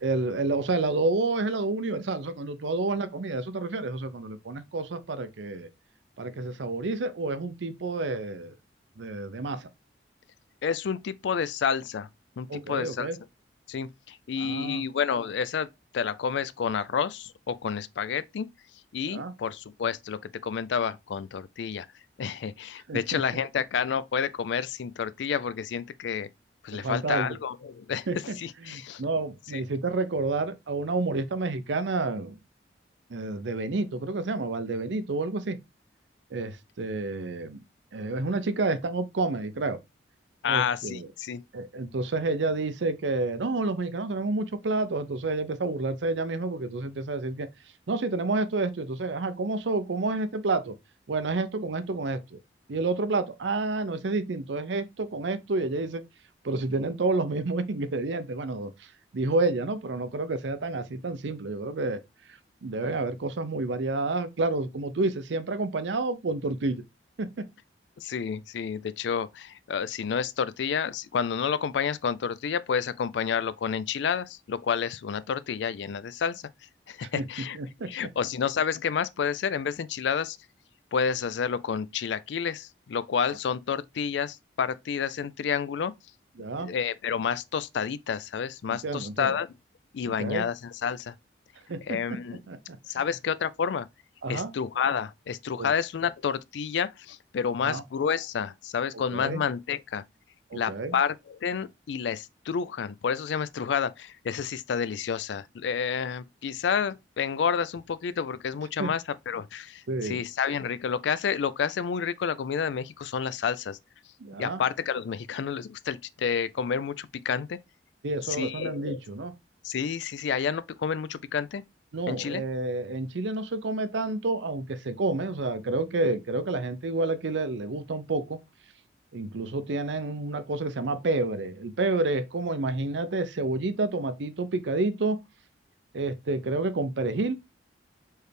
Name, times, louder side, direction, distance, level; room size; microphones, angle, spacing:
voice 1, 0.0-5.7 6.2-8.5 9.0-9.7 12.5-13.2 14.4-14.8 19.1-19.3 22.9-23.2 26.7-27.4 28.1-28.3 28.7-32.4 33.1-35.6 36.3-37.6 37.9-39.8 40.5-41.1 41.5-47.5 47.9-50.7 51.1-52.4 52.7-56.0 56.4-58.7 59.1-62.0 62.6-66.8 67.2-67.5 77.1-77.2 77.5-77.9 86.4-86.7 88.8-89.3 90.1-90.4 91.7-92.0 92.5-92.8 94.2-94.5 95.6-95.7 97.6-97.8 99.1-99.4 100.5-101.0 108.8-108.9 109.9-110.2 114.2-114.6 118.0-119.3 121.9-128.4 129.1-135.2 135.9-137.4, right 3 dB, 85° right, 0.6 m, -29 dB
voice 2, 10.6-12.1 12.4-13.1 13.7-15.7 15.9-18.5 18.9-21.9 22.2-26.3 26.6-28.1 28.4-29.0 29.5-29.6 40.4-41.4 68.0-76.5 76.9-77.6 77.9-80.4 80.9-85.9 86.6-89.5 89.9-91.1 91.9-92.4 92.9-93.9 94.3-100.0 100.5-113.8 114.4-117.6 118.2-119.0 119.6-121.6 122.1-122.4, left 7 dB, 80° left, 0.4 m, -29 dB
4.5 x 3.2 x 3.3 m
head